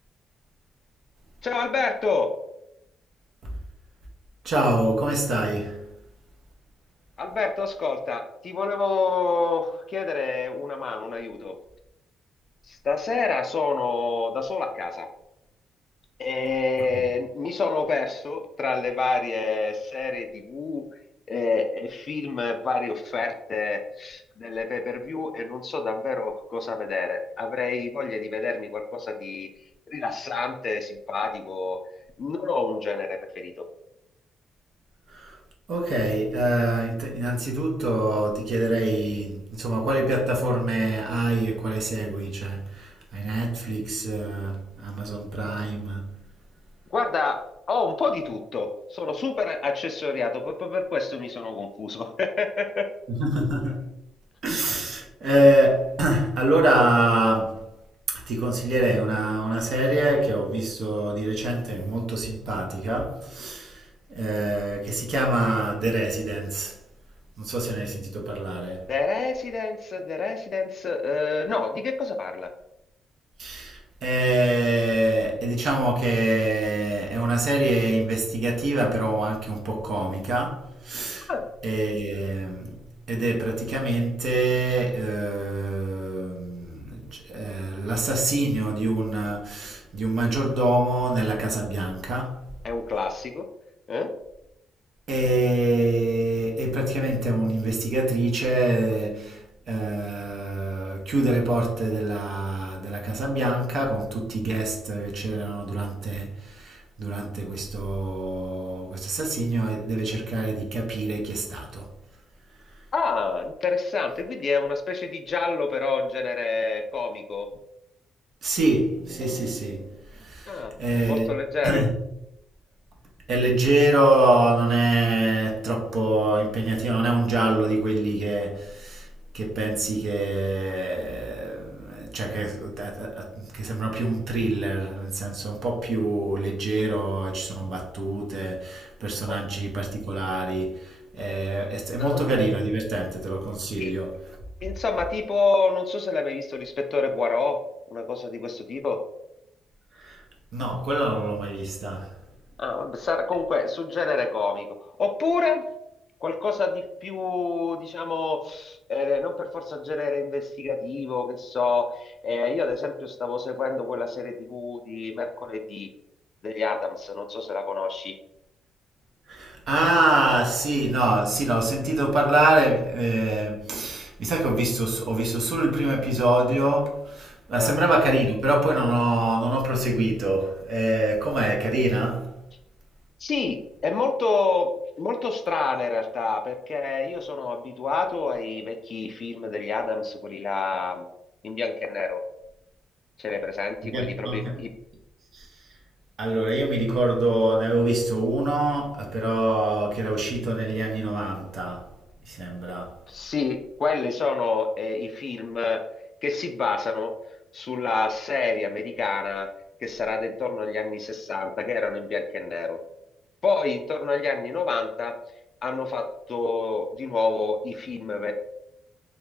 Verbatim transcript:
Ciao Alberto! Ciao, come stai? Alberto, ascolta, ti volevo chiedere una mano, un aiuto. Stasera sono da solo a casa e mi sono perso tra le varie serie T V e, e film, e varie offerte delle pay-per-view e non so davvero cosa vedere. Avrei voglia di vedermi qualcosa di rilassante, simpatico. Non ho un genere preferito. Ok, eh, int- innanzitutto ti chiederei, insomma, quali piattaforme hai e quale segui? Cioè, hai Netflix, eh, Amazon Prime? Guarda, ho un po' di tutto, sono super accessoriato, proprio per questo mi sono confuso. Eh, allora ti consiglierei una, una serie che ho visto di recente molto simpatica, eh, che si chiama The Residence. Non so se ne hai sentito parlare. The Residence, The Residence, eh, no, di che cosa parla? E, e diciamo che è una serie investigativa, però anche un po' comica. Ah, E- ed è praticamente ehm, c- eh, l'assassinio di un, di un maggiordomo nella Casa Bianca. è un classico, eh? E, e praticamente un'investigatrice eh, chiude le porte della, della Casa Bianca con tutti i guest che c'erano durante, durante questo, questo assassinio e deve cercare di capire chi è stato. Ah, interessante, quindi è una specie di giallo però in genere comico. Sì, sì, sì, sì. Ah, molto Eh, leggero. È leggero, non è troppo impegnativo, non è un giallo di quelli che, che pensi che, cioè che, che sembra più un thriller, nel senso un po' più leggero, ci sono battute, Oh, personaggi particolari, è, è- è molto ah. carino, è divertente, te lo I- consiglio. Insomma, tipo, non so se l'hai mai visto l'ispettore Poirot, una cosa di questo tipo. No, quella non l'ho mai vista. Ah, vabbè, sarà comunque sul genere comico. Oppure qualcosa di più, diciamo, eh, non per forza genere investigativo, che so. Eh, io ad esempio stavo seguendo quella serie T V di mercoledì degli Adams, non so se la conosci. Ah, sì, no, sì, no, ho sentito parlare, eh, mi sa che ho visto, ho visto solo il primo episodio, ma Eh. sembrava carino, però poi non ho, non ho proseguito. Eh, com'è, carina? Sì, è molto, molto strana in realtà, perché io sono abituato ai vecchi film degli Adams, quelli là in bianco e nero. Ce li hai presenti? Quelli proprio i, i- Allora, io mi ricordo, ne avevo visto uno, eh, però che era uscito negli anni novanta, mi sembra. Sì, quelli sono eh, i film che si basano sulla serie americana che sarà intorno agli anni sessanta, che erano in bianco e nero. Poi, intorno agli anni novanta, hanno fatto di nuovo i film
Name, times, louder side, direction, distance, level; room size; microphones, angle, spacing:
voice 1, 1.4-2.3 7.2-11.6 12.7-15.1 16.2-20.8 21.3-29.5 29.9-31.8 32.2-33.5 46.9-47.4 47.7-52.9 68.9-72.5 81.3-81.5 92.6-93.5 93.9-94.1 112.9-117.5 120.5-120.7 121.0-121.8 139.3-139.4 142.0-142.2 143.8-143.9 144.6-147.6 147.9-149.0 152.6-154.7 155.0-155.6 156.2-165.9 166.4-168.1 177.6-177.8 183.2-184.7 185.0-191.1 191.4-192.2 193.2-194.7 203.1-205.8 206.2-207.1 207.5-209.5 209.8-212.8 213.4-215.2 215.6-218.3, left 4 dB, 45° left, 0.4 m, -27 dB
voice 2, 4.4-5.9 35.1-35.4 35.7-46.2 53.1-53.9 54.4-57.7 58.1-66.8 67.4-68.9 73.4-81.3 81.6-82.8 83.1-92.4 95.1-111.9 118.4-121.3 121.6-122.0 123.3-129.1 129.3-144.2 150.0-150.2 150.5-152.1 169.3-182.3 193.9-194.6 195.3-195.5 196.2-201.9 202.2-203.0, right 1 dB, 60° right, 0.7 m, -25 dB
2.5 x 2.1 x 3.2 m
cardioid pair, 90°, 0 cm